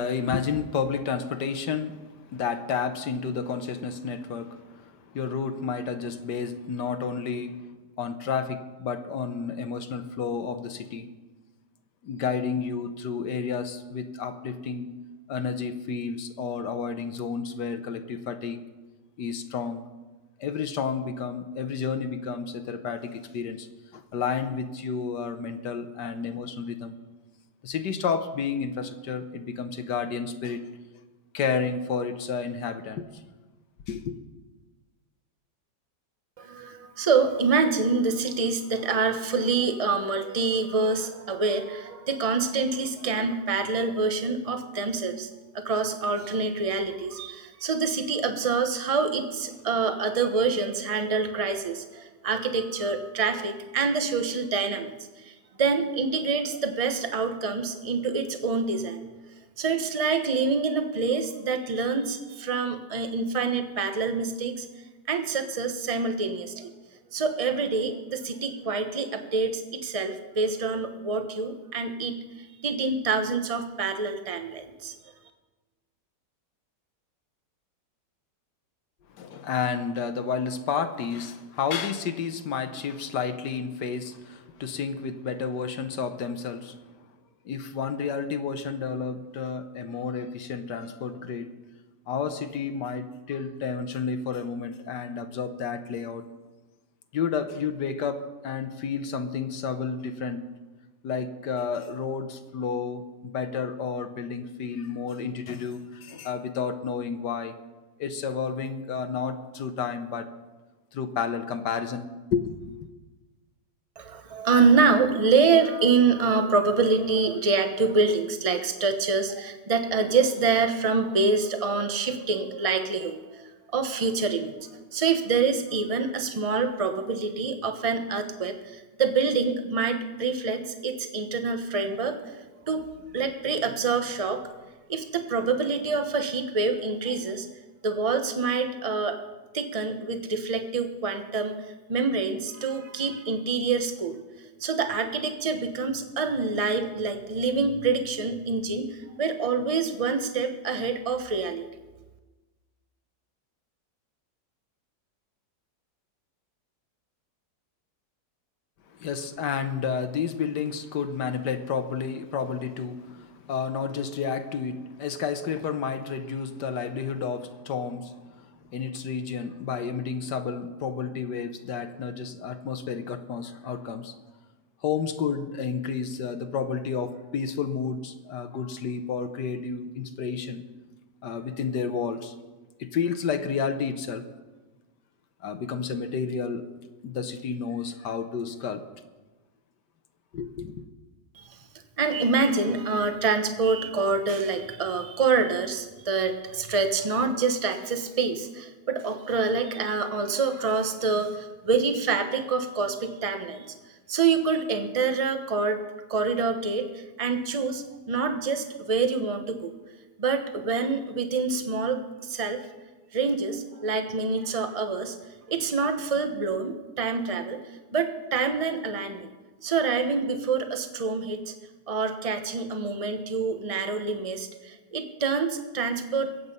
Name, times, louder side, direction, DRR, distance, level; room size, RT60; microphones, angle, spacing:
voice 1, 0.0-7.6 8.0-11.1 12.0-14.9 15.3-18.6 19.2-19.9 20.4-23.7 23.9-27.0 27.6-30.6 31.3-33.1 33.9-34.2 79.2-86.8 87.4-91.5 92.1-96.3 97.1-100.4 101.0-107.5 108.0-110.3 110.9-112.7 158.9-174.1 174.8-180.6 181.2-182.3 182.8-184.2 185.4-186.7 187.0-188.8 190.3-190.8, left 6 dB, 75° left, 9 dB, 1.5 m, -31 dB
voice 2, 36.4-45.3 45.5-59.1 59.6-64.7 65.1-66.7 67.1-75.0 114.0-132.2 132.7-132.8 133.1-134.4 134.9-137.5 137.8-139.2 139.5-141.6 141.9-144.2 144.6-151.7 191.3-191.6 192.0-203.7 204.1-205.8 206.1-209.7 210.2-212.6 213.1-215.2 215.5-217.6 217.9-219.3 219.6-221.5 221.9-226.3, right 4 dB, 25° right, 7 dB, 0.9 m, -26 dB
22.5 x 8.6 x 5.4 m, 1.2 s
omnidirectional pair, 1.8 m